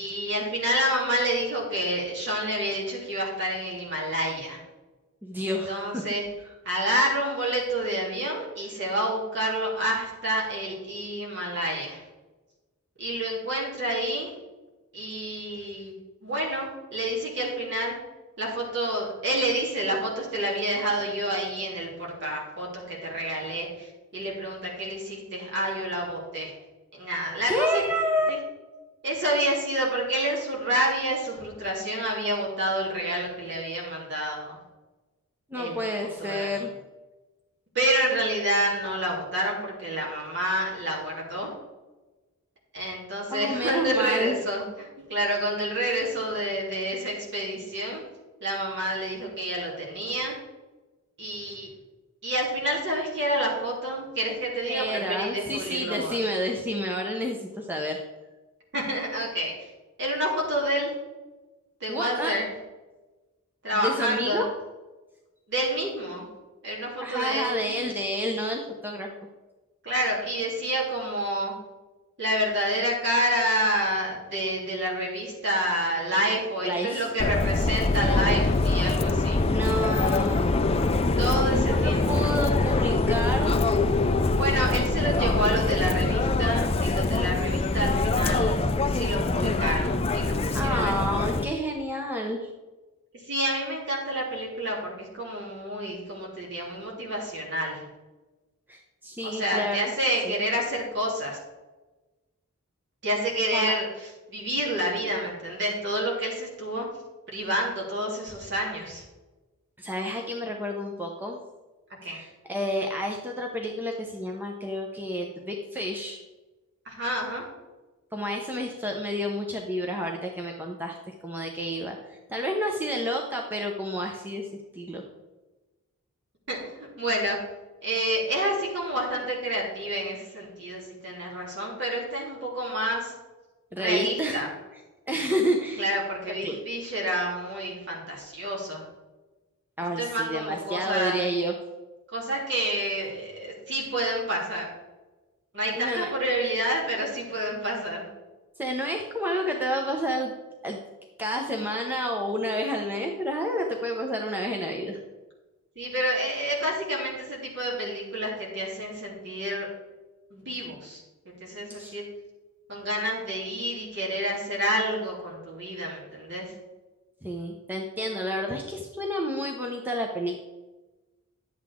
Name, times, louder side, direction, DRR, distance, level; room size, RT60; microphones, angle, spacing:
voice 1, 0.0-4.6 5.5-6.2 6.6-12.0 13.0-14.4 14.9-15.9 16.2-17.9 18.4-26.5 26.9-27.8 28.3-28.4 29.0-34.6 35.5-36.5 37.7-41.5 42.7-48.0 48.4-50.4 51.2-51.7 52.2-56.2 58.7-59.7 60.0-60.9 61.8-62.5 63.6-64.4 65.5-66.3 66.6-67.9 69.8-71.5 72.2-79.4 81.2-82.2 84.4-88.6 88.9-90.9 93.2-97.8 99.2-101.4 103.0-103.9 104.3-106.9 107.3-109.0 112.0-112.2 116.8-117.4 126.5-127.4 127.8-133.1 133.8-134.5 135.8-138.8 140.0-141.2 142.1-144.6 145.5-148.0 155.7-159.7 160.3-161.0 161.4-162.0 162.7-166.5, right 1 dB, 55° right, -3 dB, 3.3 m, -28 dB
voice 2, 5.2-5.7 27.5-28.3 35.5-36.7 43.3-44.4 54.7-58.0 61.9-62.4 63.7-64.5 67.0-69.1 76.6-77.0 79.5-80.4 81.5-83.5 90.5-92.5 98.7-99.9 100.2-100.3 103.5-103.7 109.8-111.4 112.0-116.2 118.1-122.0 122.3-124.5 124.7-125.0 133.7-134.4 135.1-135.9 136.4-136.6 139.8-141.5 145.7-146.1 148.6-150.3 150.6-150.8 151.2-155.0 161.7-162.0 167.2-170.4, equal, 10° right, 1 dB, 0.8 m, -30 dB
Subway metro underground, 77.2-91.4, left 3 dB, 25° left, 0.5 m, -24 dB
11.0 x 8.1 x 3.7 m, 1.1 s
head